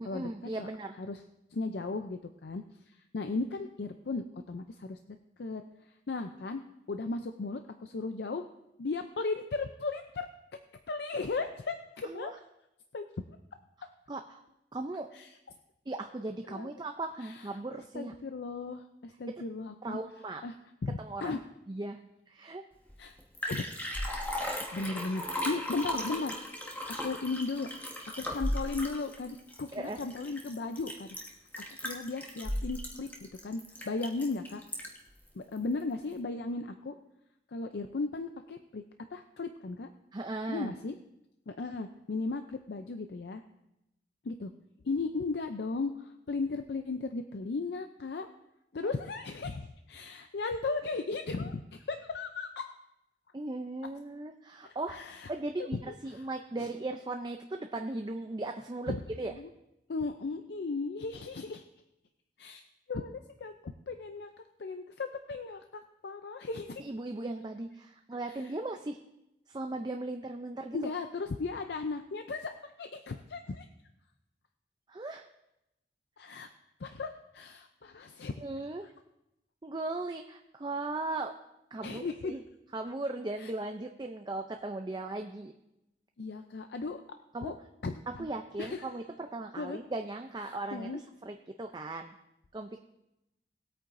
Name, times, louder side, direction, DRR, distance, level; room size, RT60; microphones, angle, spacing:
voice 1, 0.0-0.9 12.0-12.4 14.1-14.4 14.7-15.1 15.9-18.1 19.8-20.4 21.0-21.4 21.7-22.0 22.3-22.6 29.7-30.0 40.1-40.7 48.8-48.9 53.3-58.9 59.2-59.3 66.8-69.0 69.5-70.8 74.9-75.2 78.4-78.9 79.6-81.3 81.7-82.4 82.7-85.5 87.3-87.5 88.2-89.0 89.3-92.1 92.5-92.8, right 2 dB, 25° right, 4 dB, 0.5 m, -37 dB
voice 2, 1.5-5.0 5.4-5.6 6.1-6.6 6.9-8.5 8.8-10.3 10.9-12.3 12.9-13.0 15.1-15.3 16.5-16.7 17.2-17.5 17.9-20.0 20.4-20.6 20.8-21.4 23.0-23.2 23.5-23.7 24.7-26.4 26.9-27.7 28.2-31.1 31.8-33.1 33.4-33.6 33.9-34.6 35.3-36.9 37.5-38.8 39.1-39.9 40.5-40.9 41.5-43.4 44.2-44.5 44.8-48.3 48.7-52.7 54.9-55.3 55.6-56.2 56.6-56.7 58.9-59.0 59.4-59.5 59.9-61.6 62.4-62.6 62.9-64.3 64.6-66.8 68.3-68.4 70.7-73.7 76.2-76.5 76.8-78.3 81.8-82.4 83.4-83.5 86.2-87.0 87.4-87.5 87.8-88.3 88.6-88.9 89.6-89.8 90.4-91.0, left 3 dB, 70° left, 7 dB, 0.5 m, -36 dB
Liquid, 22.9-23.0 23.2-35.1 35.6-35.7, left 1 dB, 10° left, 1.2 m, -36 dB
19.5 x 8.7 x 2.6 m, 0.88 s
head